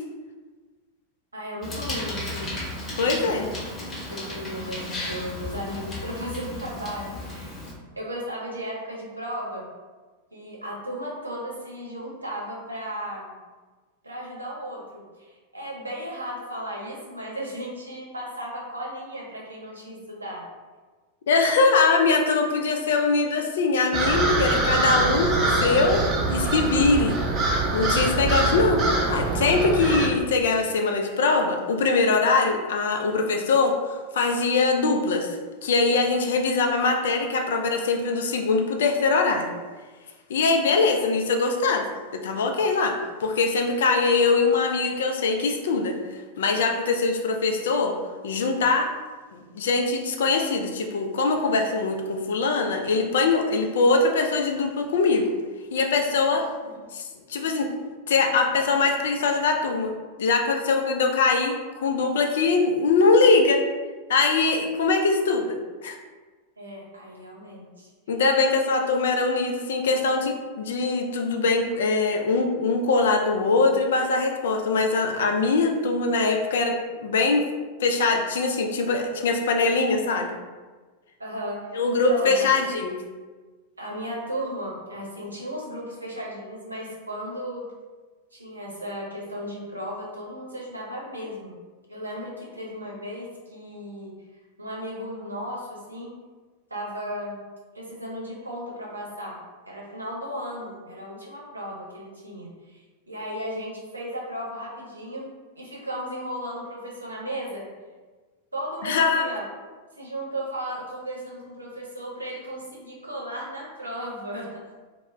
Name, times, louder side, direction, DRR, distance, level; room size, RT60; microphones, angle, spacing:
voice 1, 1.3-3.5 4.1-7.5 7.9-9.7 10.3-13.3 14.0-20.5 40.5-40.6 56.3-56.4 66.6-67.9 81.2-81.7 82.1-82.5 83.8-87.7 88.3-91.5 91.9-94.1 94.6-96.1 96.7-97.4 97.7-102.8 103.1-105.3 105.5-107.6 108.5-109.4 109.9-114.6, equal, 80° right, -4 dB, 0.6 m, -35 dB
Bicycle, 1.6-7.7, left 1 dB, 20° left, 0.9 m, -34 dB
voice 2, 3.0-3.5 21.3-26.0 26.3-27.2 27.7-35.4 35.6-39.5 40.3-41.9 42.1-47.9 48.2-48.9 49.3-55.3 55.7-56.4 56.9-57.7 58.1-63.6 64.1-65.9 68.1-76.8 77.0-77.4 77.8-80.4 81.7-83.0 108.8-109.3, left 3 dB, 60° left, 3 dB, 0.3 m, -22 dB
sound 1, 23.9-30.1, right 2 dB, 30° right, 0.4 m, -24 dB
2.1 x 2.0 x 3.4 m, 1.4 s
figure-of-eight pair, 90°, 0 cm